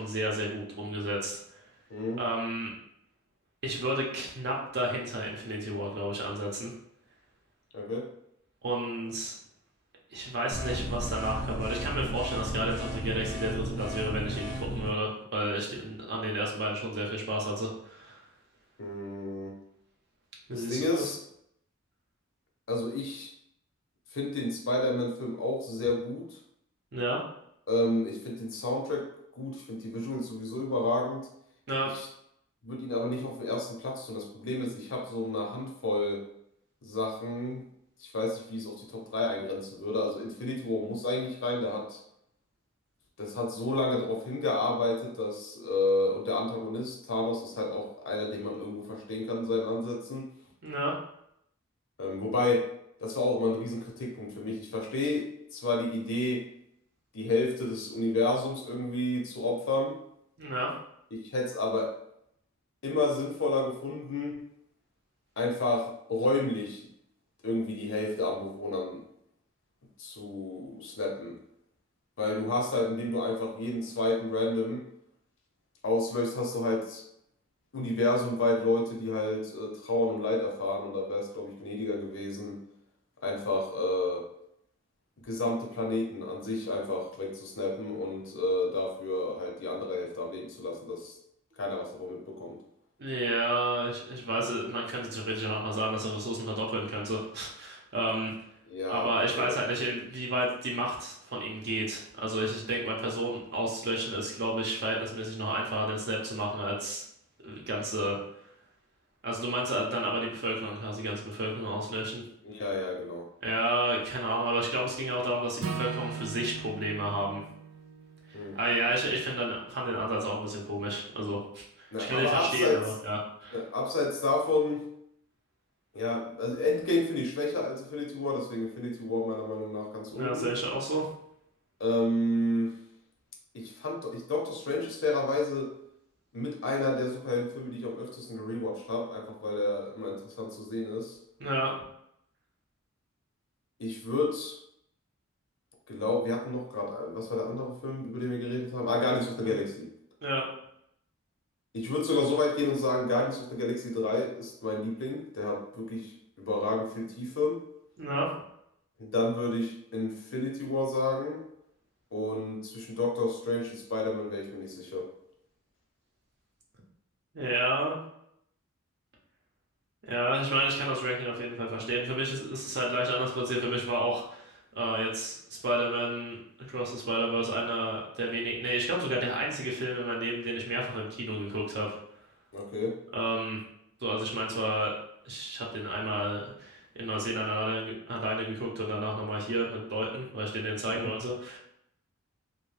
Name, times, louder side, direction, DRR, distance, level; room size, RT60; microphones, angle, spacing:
voice 1, 0.0-1.6 2.2-2.7 3.6-6.7 8.6-9.4 10.1-18.2 20.5-21.1 26.9-27.2 31.7-31.9 50.6-50.9 60.4-60.7 93.0-98.3 98.9-107.0 107.4-108.2 109.2-112.2 113.4-117.4 118.3-123.6 130.1-131.1 141.4-141.7 149.4-149.5 150.2-150.5 158.0-158.3 167.3-168.0 170.0-181.9 183.1-183.6 184.0-184.9 185.2-191.6, right 1 dB, 60° right, -1 dB, 0.7 m, -31 dB
voice 2, 1.9-2.2 7.7-8.1 18.8-19.5 20.5-21.2 22.7-23.3 24.1-26.3 27.7-29.1 29.4-31.3 31.9-32.1 32.6-36.2 36.8-37.6 38.0-42.0 43.2-50.3 52.0-52.7 53.0-56.4 57.1-60.0 61.1-61.9 62.8-64.4 65.4-66.9 67.4-69.0 70.0-71.4 72.2-74.8 75.8-77.0 77.7-82.6 83.2-84.3 85.2-91.1 91.6-92.6 98.7-99.6 99.9-100.0 112.4-113.3 118.3-118.6 121.9-122.9 123.5-124.8 125.9-130.5 131.8-132.7 133.5-135.7 136.3-141.2 143.8-144.6 145.9-149.9 151.7-157.6 159.0-161.4 162.1-165.1 182.5-183.0 190.9-191.1, left 2 dB, 80° left, 1 dB, 0.7 m, -31 dB
sound 1, 10.5-14.9, equal, 15° left, 0.6 m, -34 dB
Acoustic guitar / Strum, 115.6-119.9, right 6 dB, 75° right, 0.3 m, -40 dB
2.6 x 2.1 x 3.2 m, 0.71 s
head